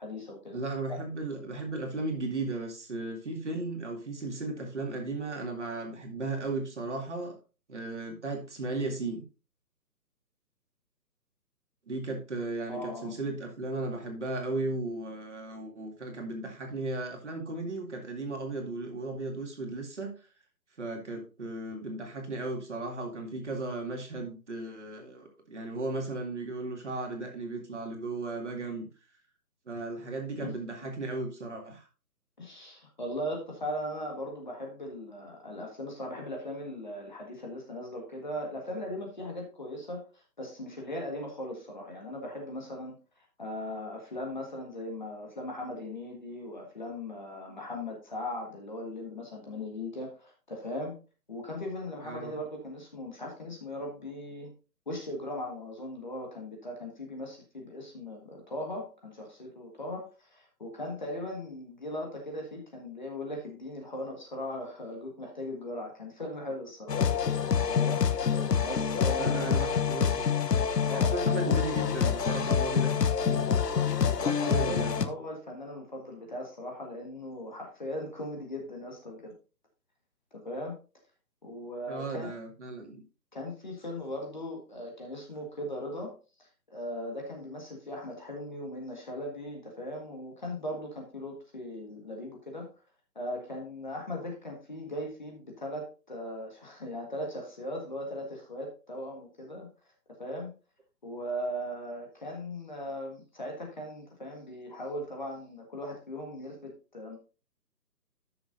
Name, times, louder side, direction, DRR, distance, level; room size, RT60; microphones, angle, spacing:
voice 1, 0.0-0.6 0.9-1.0 12.7-13.1 30.4-30.5 32.4-50.9 51.3-54.5 54.9-67.0 67.7-68.1 68.6-69.6 70.8-71.4 74.0-79.3 80.3-80.7 81.4-82.3 83.3-86.1 86.4-92.7 93.2-99.7 100.2-100.5 101.0-107.2, left 1 dB, 25° left, 1 dB, 1.6 m, -38 dB
voice 2, 0.5-7.4 7.7-9.2 11.9-20.1 20.8-28.9 29.7-31.8 52.0-52.4 69.2-70.3 70.9-73.4 74.4-75.0 81.9-83.0, right 2 dB, 45° right, 2 dB, 2.2 m, -35 dB
sound 1, 66.9-75.1, left 7 dB, 70° left, 1.0 m, -26 dB
12.0 x 6.8 x 2.6 m, 0.33 s
hypercardioid pair, 180°, 50 cm